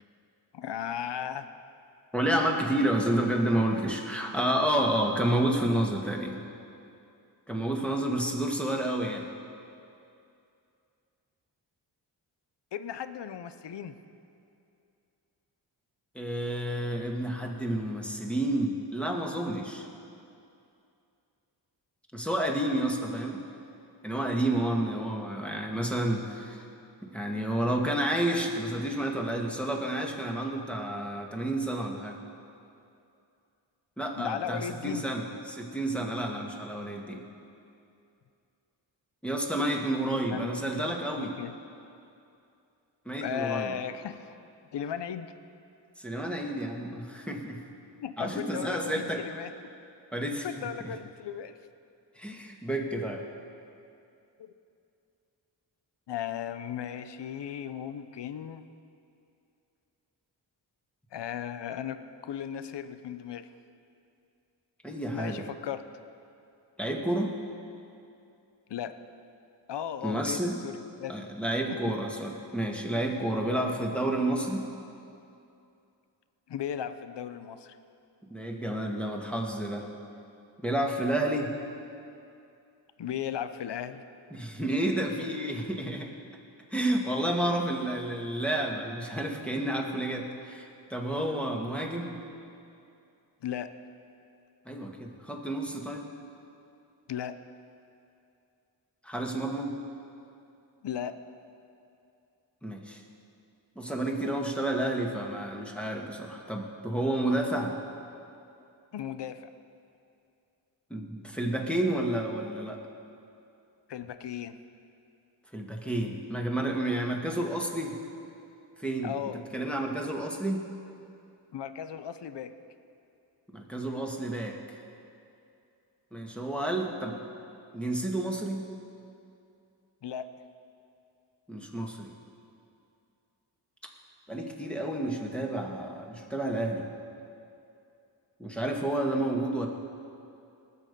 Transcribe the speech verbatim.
آه. هو ليه اعمال كتيره بس انت بجد ما قلتش. اه اه اه كان موجود في الناظر تقريبا. كان موجود في الناظر بس دور صغير قوي يعني. ابن حد من الممثلين. آه ابن حد من الممثلين، لا ما اظنش. بس هو قديم يا اسطى فاهم. يعني هو قديم، هو من هو يعني مثلا، يعني هو لو كان عايش بس مفيش مات ولا عايش، بس هو لو كان عايش كان هيبقى عنده بتاع ثمانين سنة ولا حاجة. ده لا علاء بتاع ولي ستين الدين. سنة، ستين سنة، لا لا مش على ولي الدين. يا اسطى ميت من قريب، انا سألت لك قوي. ميت من قريب. آه. سليمان عيد. سليمان عيد يا عم. عارف انت كنت اقول اسئلة لك وليد اسئلتك. سليمان. وليد. كنت اقول لك وليد سليمان. بك طيب. آه ماشي ممكن. آه انا كل الناس هربت من دماغي. اي ماشي حاجة. فكرت. لعيب كورة. لا. اه اه ماشي ممثل. سوري آه، اسف. لعيب كورة سوري، ماشي لعيب كورة بيلعب في الدوري المصري. بيلعب في الدوري المصري. ده ايه الجمال ده والحظ ده. بيلعب في الاهلي. بيلعب في الاهلي. ايه ده في ايه. والله ما اعرف ال- ال- اللاعب، أنا مش عارف كأني عارفه ليه جد. طب هو مهاجم. لا. ايوه كده، خط نص طيب. لا. حارس مرمى. لا. ماشي. بص انا بقالي كتير قوي مش تابع الاهلي فمش عارف بصراحه. طب هو مدافع. مدافع. في الباكين ولا ولا لا. في الباكين. في الباكين مج- مر- يعني مركزه الاصلي فين؟ انت اه بتكلمني عن مركزه الاصلي. مركزه الاصلي باك. مركزه الاصلي باك. ماشي هو قال طب جنسيته مصري. لا. مش مصري. بقالي كتير قوي مش متابع، مش متابع الاهلي. مش عارف هو ده موجود ولا.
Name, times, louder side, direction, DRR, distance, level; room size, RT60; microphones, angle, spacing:
voice 1, 0.5-1.5 12.7-14.0 34.2-35.0 40.3-40.6 41.2-41.5 43.2-44.4 44.7-45.3 48.0-49.5 50.4-51.6 54.4-54.5 56.1-58.6 61.1-63.5 65.1-65.9 68.7-69.0 69.7-71.2 71.7-71.8 76.5-77.8 83.0-84.0 93.4-93.7 97.1-97.4 100.8-101.2 108.9-109.5 113.9-114.6 119.0-119.4 121.5-122.5 130.0-130.3, left 9 dB, 65° left, 12 dB, 0.8 m, -36 dB
voice 2, 2.1-6.4 7.5-9.3 16.1-19.9 22.1-23.4 24.0-26.6 27.1-32.2 34.0-37.2 39.2-41.3 43.1-43.7 46.0-47.6 48.2-49.2 50.1-50.7 52.2-53.2 64.8-65.5 66.8-67.3 70.0-70.6 71.1-74.6 78.3-79.9 80.6-81.5 84.3-86.1 86.7-92.2 94.7-96.0 99.0-99.7 102.6-103.0 103.8-107.7 110.9-112.8 115.5-118.0 118.8-119.1 119.5-120.6 123.5-124.6 126.1-127.2 127.7-128.6 131.5-132.1 134.3-136.9 138.4-139.7, right 1 dB, ahead, 0 dB, 2.1 m, -30 dB
19.5 x 6.8 x 5.4 m, 2.6 s
cardioid pair, 45°, 46 cm